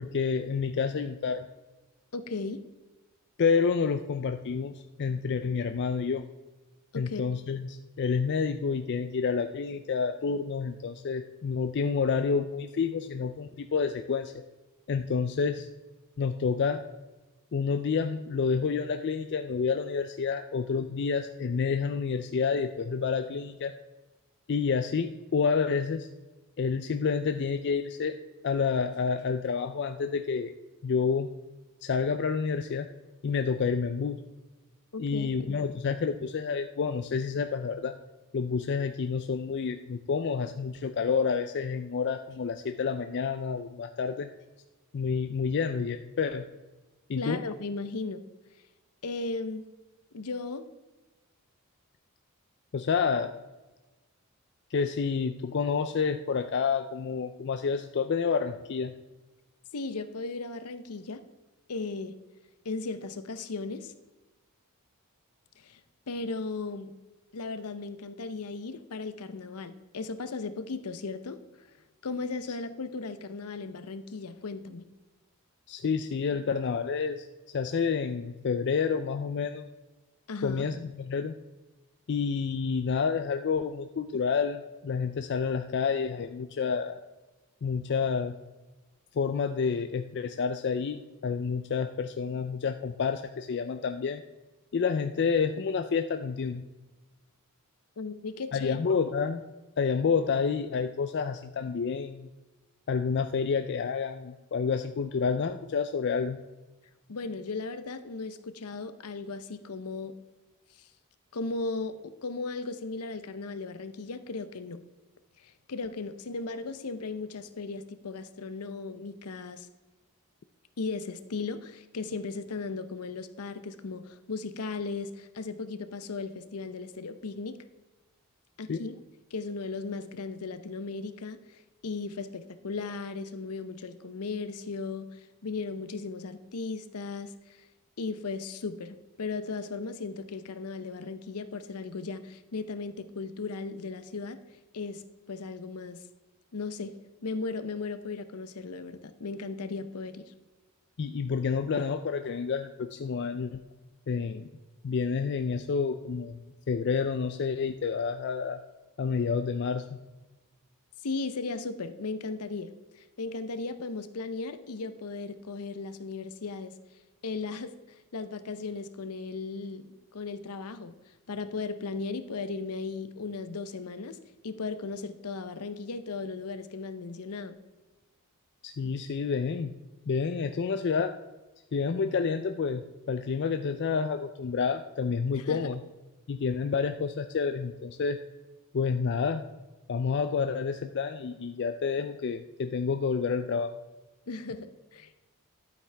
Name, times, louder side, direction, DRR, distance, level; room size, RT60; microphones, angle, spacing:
voice 1, 0.0-1.5 3.4-4.7 5.0-6.2 7.0-14.3 14.9-15.7 16.2-16.8 17.5-23.7 24.5-26.1 26.6-28.2 28.4-30.5 30.8-31.3 31.8-32.9 33.2-34.2 35.0-38.0 38.3-44.3 44.9-46.4 47.1-47.4 52.7-53.3 54.7-58.9 75.7-77.3 77.5-79.6 80.4-81.3 82.1-87.0 87.6-88.4 89.1-94.2 94.7-96.6 98.5-99.4 99.8-102.3 102.9-106.4 128.7-128.8 151.0-153.6 154.1-154.5 154.8-158.6 159.0-160.0 178.6-179.7 180.1-181.1 181.7-182.8 183.1-185.8 186.3-188.2 188.7-189.4 189.9-193.8, left 5 dB, 50° left, 8 dB, 0.4 m, -29 dB
voice 2, 2.1-2.6 6.9-7.2 34.9-35.6 47.2-48.2 49.0-49.7 50.1-50.7 59.7-61.2 61.7-62.2 62.6-63.9 65.6-65.8 66.1-66.9 67.3-71.7 72.0-74.9 80.3-80.7 98.0-98.8 107.1-110.1 110.7-110.9 111.3-114.8 115.4-119.7 120.8-127.6 128.6-128.9 129.3-137.7 138.0-144.4 144.7-145.0 145.3-146.0 146.5-146.9 147.2-150.3 161.0-166.8 167.2-171.0 171.3-174.2 174.4-177.6 185.3-185.7 194.3-195.2, left 3 dB, 85° left, 12 dB, 0.7 m, -36 dB
12.0 x 8.4 x 3.4 m, 1.2 s
head